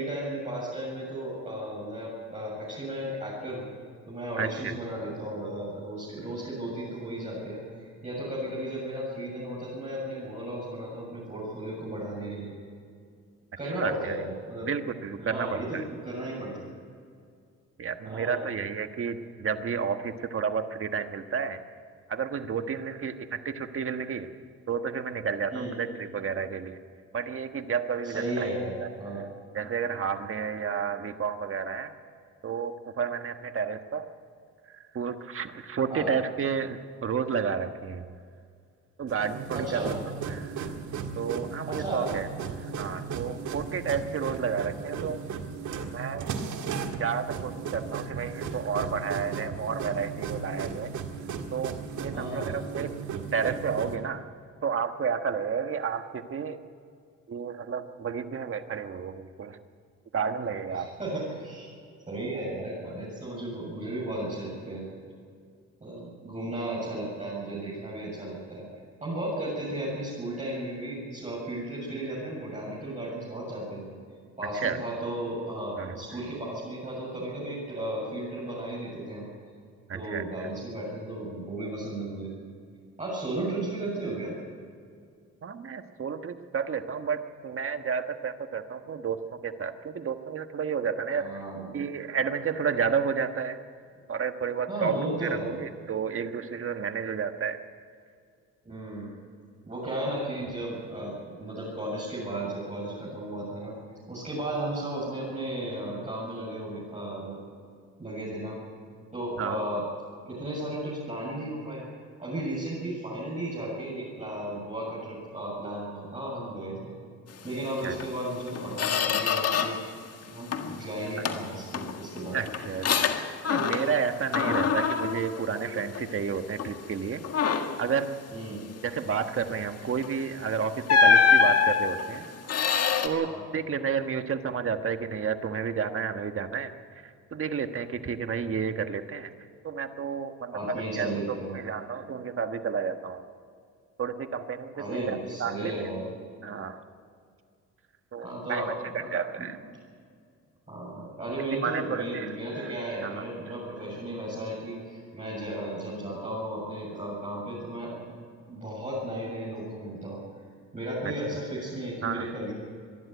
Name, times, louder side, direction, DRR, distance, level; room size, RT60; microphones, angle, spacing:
voice 1, 0.0-3.7 4.1-12.6 13.6-14.7 15.2-16.8 18.0-18.4 25.5-25.7 28.0-29.2 35.9-36.1 39.5-39.9 41.7-42.1 52.1-52.6 60.7-61.7 62.1-64.9 65.8-68.6 69.0-74.0 74.4-79.3 79.9-82.4 83.0-84.4 91.1-91.8 94.7-95.6 98.6-99.1 99.7-103.8 104.1-107.4 108.0-108.6 109.1-109.9 110.2-111.8 112.2-117.0 117.4-119.8 120.3-122.4 124.4-124.6 128.3-128.6 133.2-133.4 140.5-141.6 144.7-146.1 148.2-148.7 149.0-149.5 150.7-158.1 158.5-160.3 160.7-162.5, right 1 dB, 25° right, -7 dB, 7.6 m, -34 dB
voice 2, 4.4-4.7 13.6-14.2 14.6-15.8 17.8-21.6 22.1-24.3 24.7-26.8 27.1-28.5 28.8-28.9 29.5-31.9 32.4-34.1 34.7-38.1 39.0-39.9 40.3-40.7 41.1-42.3 42.6-45.2 45.9-46.3 47.0-50.9 51.5-52.9 53.3-54.2 54.6-56.6 57.3-59.6 60.1-60.9 74.5-74.8 75.8-75.9 79.9-80.5 85.4-89.2 89.4-91.3 91.7-93.6 94.1-97.6 109.4-109.6 117.8-117.9 121.2-121.3 122.3-123.1 123.5-127.2 127.8-128.2 128.8-132.2 133.0-139.3 139.6-143.2 144.0-145.8 146.4-146.8 148.1-148.6 148.9-149.6 151.6-152.3 152.6-152.7 153.0-153.2 162.0-162.3, right 6 dB, 45° right, 8 dB, 1.5 m, -31 dB
sound 1, 39.1-54.0, right 6 dB, 70° right, 1.9 m, -36 dB
Squeak, 118.0-118.1 118.5-119.9 120.2-120.8 121.2-124.0 124.3-126.2 126.6-126.8 127.2-127.9 130.0-130.2 130.9-133.1, left 6 dB, 55° left, 1.7 m, -25 dB
25.0 x 11.0 x 9.4 m, 2.2 s
cardioid pair, 90°, 30 cm